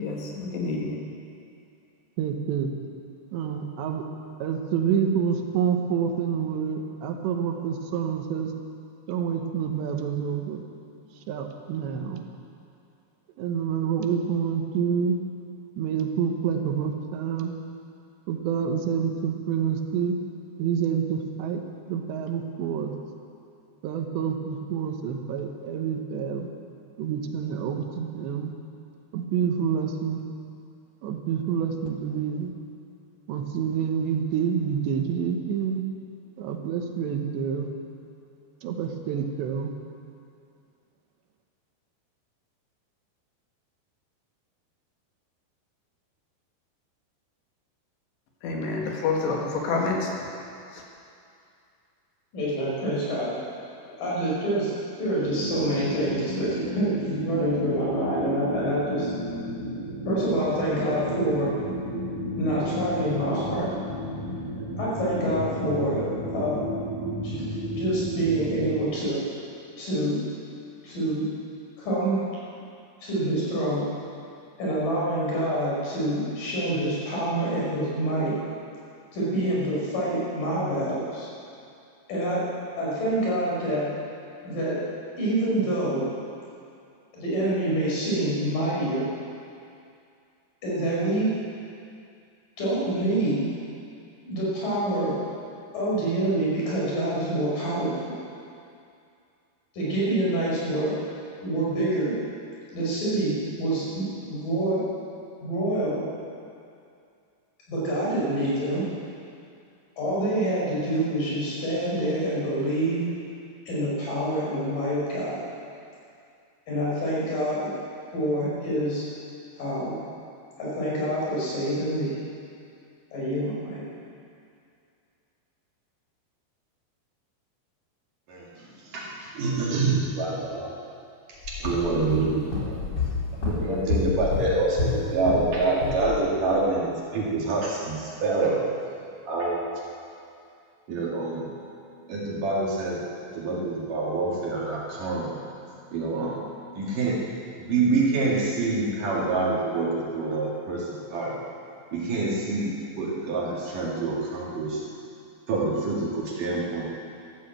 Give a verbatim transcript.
Yes, indeed. Okay. Uh, I, as the vehicle was going forth inward, I thought about this song that says, "Don't wait till the battle's over. Shout now." And no matter what we're going through, may it look like a rough time, but God is able to bring us through, and He's able to fight the battle for us. God goes before us and fight every battle, and we turn it over to Him. A beautiful lesson, a beautiful lesson to read. Once again, you did, you did it again. God bless you, Eddie girl. God bless you, Eddie girl. Amen. The floor is open for comments. Yes, I praise God. I just there's there are just so many things just that just running through my mind, and I and I just first of all I thank God for not trying my heart. I thank God for uh, j- just being able to to to come to His throne and allowing God to show His power and His might to be able to fight my battles. And I I thank God that that even though the enemy may seem mightier, that we don't need the power of the enemy because God is more powerful. The Gibeonites were were bigger. The city was royal, royal, but God didn't need them. All they had to do was just stand there and believe in the power and the might of God. And I thank God for His power. I thank God for saving me. I yield my mic. Father God, we want to one thing about that also with God, God, God is empowerment in people's hearts and spell. Um, you know, um, as the Bible says, the weapons of our warfare are not carnal. You know, um, you can't, we, we can't see how God is working through another person's heart. We can't see what God is trying to accomplish from the physical standpoint.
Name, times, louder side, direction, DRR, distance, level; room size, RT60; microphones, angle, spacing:
voice 1, 0.0-1.0 48.4-50.1 50.7-50.8, left 3 dB, 75° left, -1 dB, 4.0 m, -28 dB
voice 2, 2.2-2.7 3.3-4.0 4.4-8.5 9.1-10.6 11.3-12.2 13.4-15.2 15.8-17.6 18.3-20.2 20.6-21.6 21.9-22.9 23.8-26.5 27.0-28.5 29.1-30.2 31.0-32.5 33.3-35.8 36.4-37.7 38.6-39.7, right 7 dB, 80° right, 4 dB, 3.3 m, -27 dB
voice 3, 52.3-53.3 54.0-59.1 60.0-61.5 62.3-63.7 64.8-66.6 67.2-67.4 67.7-69.2 69.8-70.2 70.8-71.2 71.8-72.2 73.0-73.9 74.6-78.3 79.1-81.3 82.1-82.4 82.8-83.9 84.4-84.8 85.2-86.0 87.1-89.1 90.6-91.3 92.6-93.5 94.2-95.2 95.7-97.9 99.7-100.9 101.4-102.1 102.7-104.8 105.4-106.0 107.7-108.8 110.0-113.0 113.7-115.4 116.7-117.7 118.1-119.0 119.6-120.0 120.6-122.1 123.1-123.8, right 1 dB, 50° left, -6 dB, 6.7 m, -26 dB
sound 1, 55.2-68.8, right 1 dB, 10° left, 4.0 m, -32 dB
voice 4, 128.3-130.7 131.3-132.8 133.3-138.6 139.2-139.7 140.9-141.5 142.1-143.0 143.3-145.4 145.9-146.4 146.7-147.2 147.5-151.4 151.9-154.8 155.5-156.8, right 3 dB, 55° right, -4 dB, 3.3 m, -26 dB
sound 2, 131.4-135.5 135.8-136.1, left 4 dB, 25° left, 4.2 m, -28 dB
13.5 x 13.5 x 7.9 m, 2.5 s
omnidirectional pair, 5.0 m